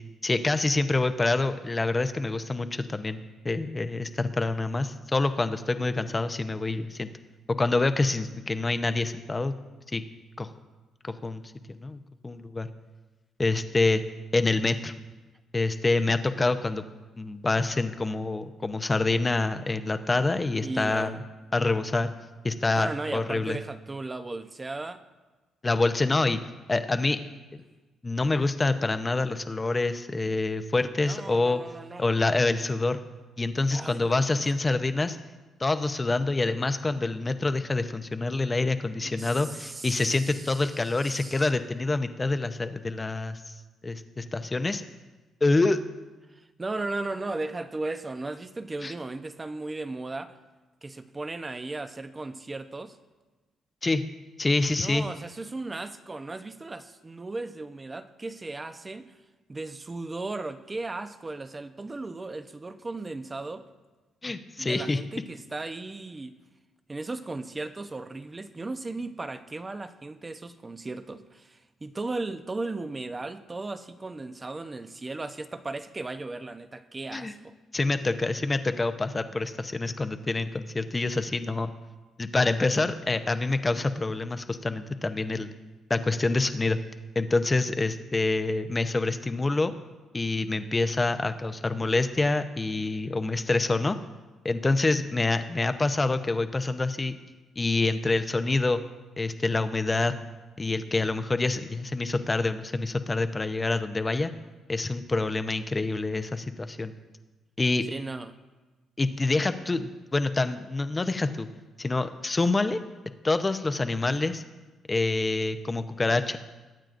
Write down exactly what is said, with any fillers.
Sí, casi siempre voy parado. La verdad es que me gusta mucho también eh, eh, estar parado nada más. Solo cuando estoy muy cansado sí me voy y siento. O cuando veo que, si- que no hay nadie sentado, sí cojo, cojo un sitio, ¿no? Cojo un lugar. Este, en el metro. Este, me ha tocado cuando vas en como, como sardina enlatada y Y no. está a rebosar y No, no, no, está y aparte horrible. deja tú la bolseada. La bolsa no, y a, a mí no me gusta para nada los olores eh, fuertes No, no, o, no, no, o no. la- el sudor. Y entonces Ay, cuando vas así en sardinas, todo sudando y además cuando el metro deja de funcionarle el aire acondicionado y se siente todo el calor y se queda detenido a mitad de las, de las este, estaciones. ¡Ugh! no, no, no, no, no, deja tú eso. ¿No has visto que últimamente está muy de moda que se ponen ahí a hacer conciertos? Sí, sí, sí, No, o sea, eso sí. es un asco. ¿No has visto las nubes de humedad que se hacen de sudor? ¡Qué asco! O sea, el- todo el, hudo- el sudor condensado de la gente que Sí. está ahí en esos conciertos horribles. Yo no sé ni para qué va la gente a esos conciertos. Y todo el, todo el humedal, todo así condensado en el cielo, así hasta parece que va a llover, la neta. ¡Qué asco! Sí me ha tocado, sí me ha tocado pasar por estaciones cuando tienen conciertillos así, no. Para empezar, eh, a mí me causa problemas justamente también el, la cuestión de sonido. Entonces, este, me sobreestimulo y me empieza a causar molestia y o me estreso, ¿no? Entonces me ha, me ha pasado que voy pasando así y entre el sonido, este, la humedad y el que a lo mejor ya se, ya se me hizo tarde o no se me hizo tarde para llegar a donde vaya, es un problema increíble esa situación. Sí, no. Y, y te deja tú, bueno, tam- no, no deja tú, sino súmale todos los animales eh, como cucaracha.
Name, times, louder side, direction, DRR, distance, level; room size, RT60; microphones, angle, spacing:
voice 1, 0.2-3.2 3.4-7.1 7.6-9.5 9.9-10.0 10.4-10.5 11.2-11.4 11.7-12.7 13.4-14.0 14.3-14.9 15.5-16.8 17.2-21.2 21.5-22.1 22.4-23.6 25.6-26.4 26.7-27.2 28.0-31.6 32.0-33.0 33.4-35.2 35.6-43.5 43.8-44.8 45.4-45.8 48.8-48.9 53.8-54.0 54.4-55.1 64.2-65.0 77.1-77.3 77.7-81.7 82.2-85.5 85.9-86.8 87.2-89.7 90.1-94.0 94.4-97.2 97.6-98.8 99.2-100.1 100.6-104.3 104.7-106.9 107.6-107.9 109.0-111.5 111.8-112.8 113.2-114.4 114.9-116.4, left 3 dB, 25° left, 9 dB, 0.7 m, -26 dB
voice 2, 20.6-21.2 22.8-25.0 31.0-32.1 33.7-34.3 39.0-41.5 46.3-50.4 50.8-53.0 54.8-59.1 59.5-63.7 64.6-66.4 66.9-77.5 107.9-108.4, right 2 dB, 25° right, 10 dB, 0.7 m, -36 dB
21.0 x 9.0 x 2.6 m, 1.2 s
cardioid pair, 90°, 0 cm